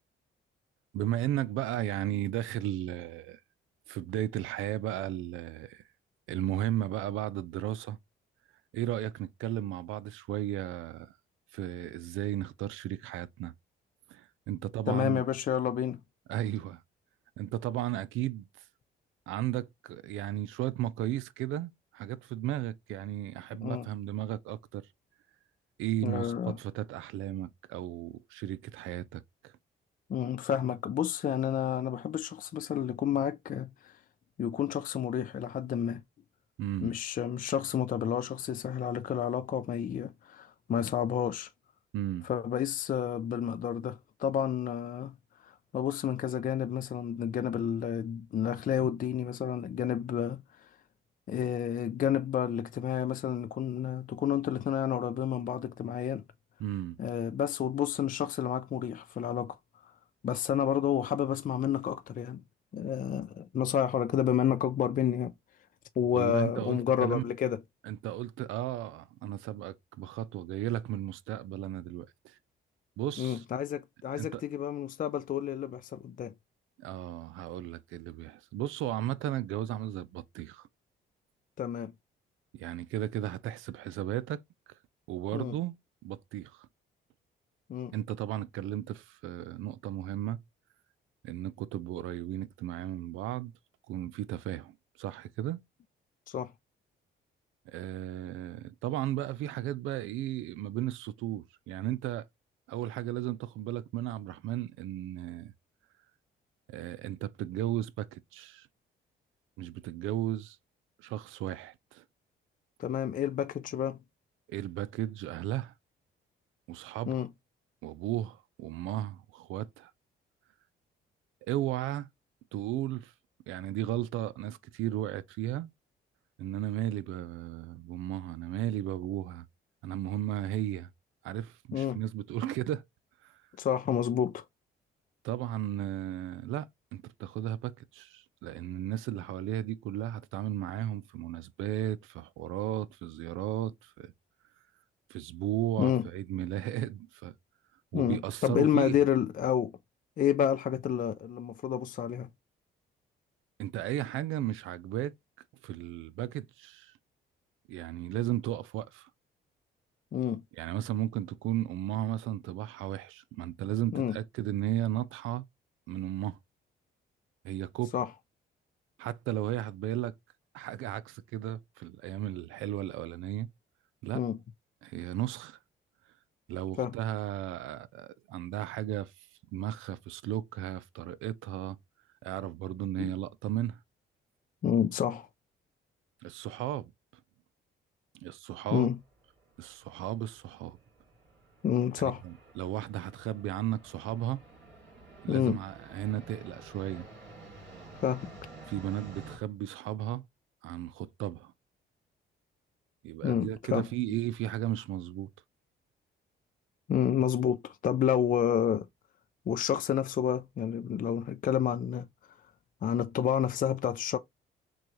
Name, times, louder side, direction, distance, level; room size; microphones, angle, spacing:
voice 1, 0.9-3.4 3.9-5.8 6.3-8.0 8.7-11.2 11.5-13.5 14.1-15.2 16.3-16.8 17.4-18.5 19.3-24.8 25.8-29.5 36.6-36.9 41.9-42.3 56.6-57.0 66.1-67.2 67.8-72.4 73.0-73.4 74.2-74.4 76.8-80.7 82.5-84.4 85.1-85.8 86.0-86.7 87.9-90.4 91.2-93.5 93.9-95.6 97.7-102.3 102.7-105.5 106.7-108.7 109.6-110.6 111.0-112.0 114.5-115.7 116.7-117.3 117.8-119.9 121.5-122.1 122.5-123.1 123.5-125.7 126.4-129.5 129.8-130.9 131.2-132.8 133.2-133.4 135.2-136.7 136.9-144.1 145.1-147.3 147.9-149.0 153.6-155.1 155.6-156.9 157.7-159.1 160.6-165.4 165.9-166.4 167.4-167.9 169.0-170.1 170.5-173.5 174.0-174.2 174.8-175.6 176.5-179.1 179.5-181.8 182.2-183.8 186.2-186.9 188.1-188.9 189.6-190.8 192.0-194.4 195.2-197.1 198.7-200.2 200.6-201.5 203.0-205.3, right 13 dB, 90° right, 0.5 m, -35 dB
voice 2, 14.9-16.0 23.6-23.9 26.0-26.6 30.1-33.9 34.4-36.0 36.8-41.5 42.2-45.1 45.4-50.4 51.3-56.2 57.0-59.6 59.8-59.9 60.2-62.4 62.7-65.3 66.0-67.6 73.2-76.3 81.6-81.9 85.3-85.5 87.7-87.9 96.3-96.5 112.8-114.0 117.1-117.3 131.7-132.0 133.6-134.4 145.8-146.1 147.9-149.7 150.2-152.3 160.1-160.4 163.9-164.2 167.9-168.1 174.1-174.4 176.8-176.9 183.0-183.1 184.6-185.3 188.7-189.0 191.6-192.2 195.3-195.6 197.9-198.3 203.2-203.9 206.9-208.9 209.5-212.1 212.8-214.2, left 9 dB, 45° left, 0.4 m, -30 dB
sound 1, 189.0-199.4, right 3 dB, 60° right, 2.5 m, -51 dB
6.0 x 2.4 x 3.0 m
cardioid pair, 90°, 20 cm